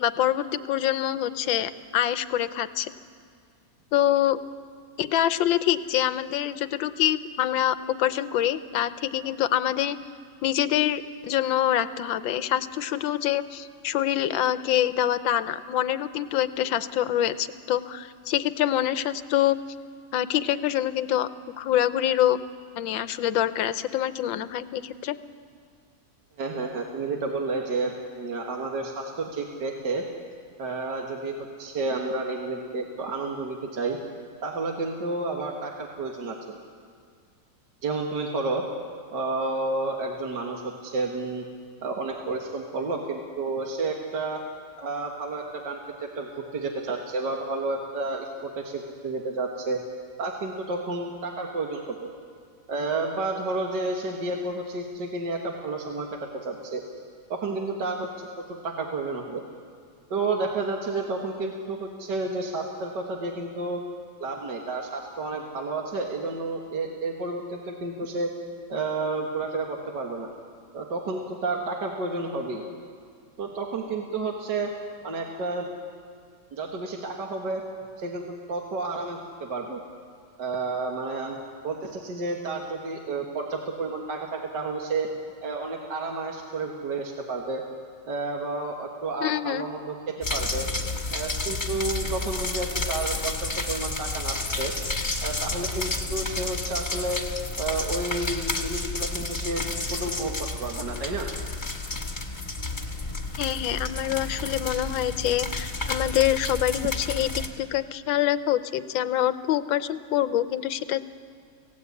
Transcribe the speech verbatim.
বা পরবর্তী প্রজন্ম হচ্ছে আয়েশ করে খাচ্ছে। তো এটা আসলে ঠিক যে আমাদের যতটুকু আমরা উপার্জন করি তার থেকে কিন্তু আমাদের নিজেদের জন্য রাখতে হবে। স্বাস্থ্য শুধু যে শরীর কে দেওয়া তা না, মনেরও কিন্তু একটা স্বাস্থ্য রয়েছে। তো সেক্ষেত্রে মনের স্বাস্থ্য ঠিক রাখার জন্য কিন্তু ঘোরাঘুরিরও মানে আসলে দরকার আছে। তোমার কি মনে হয় এক্ষেত্রে? হ্যাঁ, হ্যাঁ, হ্যাঁ, তুমি যেটা বললে যে উম, আমাদের স্বাস্থ্য ঠিক রেখে আহ, যদি হচ্ছে আমরা নিজেদেরকে একটু আনন্দ দিতে চাই, তাহলে কিন্তু আবার টাকার প্রয়োজন আছে। যেমন তুমি ধরো আহ, একজন মানুষ হচ্ছে উম, আহ, অনেক পরিশ্রম করলো, কিন্তু সে একটা আহ, ভালো একটা কান্ট্রিতে একটা ঘুরতে যেতে চাচ্ছে বা ভালো একটা স্পটে সে ঘুরতে যেতে চাচ্ছে, তার কিন্তু তখন টাকার প্রয়োজন হবে। আহ, বা ধরো যে সে বিয়ের পর হচ্ছে স্ত্রীকে নিয়ে একটা ভালো সময় কাটাতে চাচ্ছে, তখন কিন্তু তার হচ্ছে প্রচুর টাকার প্রয়োজন হবে। তো দেখা যাচ্ছে যে তখন কিন্তু হচ্ছে যে স্বাস্থ্যের কথা দিয়ে কিন্তু লাভ নেই, তার স্বাস্থ্য অনেক ভালো আছে এই জন্য এ- এর পরিবর্তে কিন্তু সে আহ ঘোরাফেরা করতে পারবে না। তো তখন তো তার টাকার প্রয়োজন হবেই। তো তখন কিন্তু হচ্ছে মানে একটা, যত বেশি টাকা হবে সে কিন্তু তত আরামে থাকতে পারবে। আহ, মানে আমি বলতে চাচ্ছি যে তার যদি আহ, পর্যাপ্ত পরিমাণ টাকা থাকে তাহলে সে আহ, অনেক আরাম আয়েশ করে ঘুরে আসতে পারবে, আহ, বা একটু হুম, আ- হুম। ভালো মন্দ খেতে পারবে। আহ, কিন্তু যখন যদি আর কি তার পর্যাপ্ত পরিমাণ টাকা না থাকে, আহ, তাহলে কিন্তু সে হচ্ছে আসলে আহ, ওই জিনিসগুলো কিন্তু সে কোনো উপভোগ করতে পারবে না, তাই না? হ্যাঁ, হ্যাঁ, আমারও আসলে মনে হয় যে আমাদের সবারই হচ্ছে এই দিক থেকে খেয়াল রাখা উচিত যে আমরা অর্থ উপার্জন করব কিন্তু সেটা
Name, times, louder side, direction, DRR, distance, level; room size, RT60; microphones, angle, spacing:
voice 1, 0.0-2.9 3.9-4.4 5.0-10.0 10.4-19.6 20.1-21.3 21.6-22.4 22.8-25.2 89.2-89.7 103.4-111.0, left 12 dB, 85° left, 13 dB, 1.5 m, -25 dB
voice 2, 26.4-30.0 30.6-34.0 34.4-36.6 37.8-38.7 39.1-41.5 41.8-44.4 44.8-49.8 50.2-52.1 52.7-56.8 57.3-59.4 60.1-63.8 64.2-68.3 68.7-70.3 70.7-72.6 73.4-74.7 75.0-75.7 76.5-77.6 78.0-79.8 80.4-85.1 85.4-87.6 88.1-90.7 91.1-94.7 95.2-97.2 97.6-99.6 99.9-101.3, right 3 dB, 65° right, 1 dB, 2.2 m, -31 dB
sound 1, 90.2-107.5, left 2 dB, 25° left, 1.7 m, -31 dB
26.5 x 17.0 x 8.4 m, 2.1 s
omnidirectional pair, 2.1 m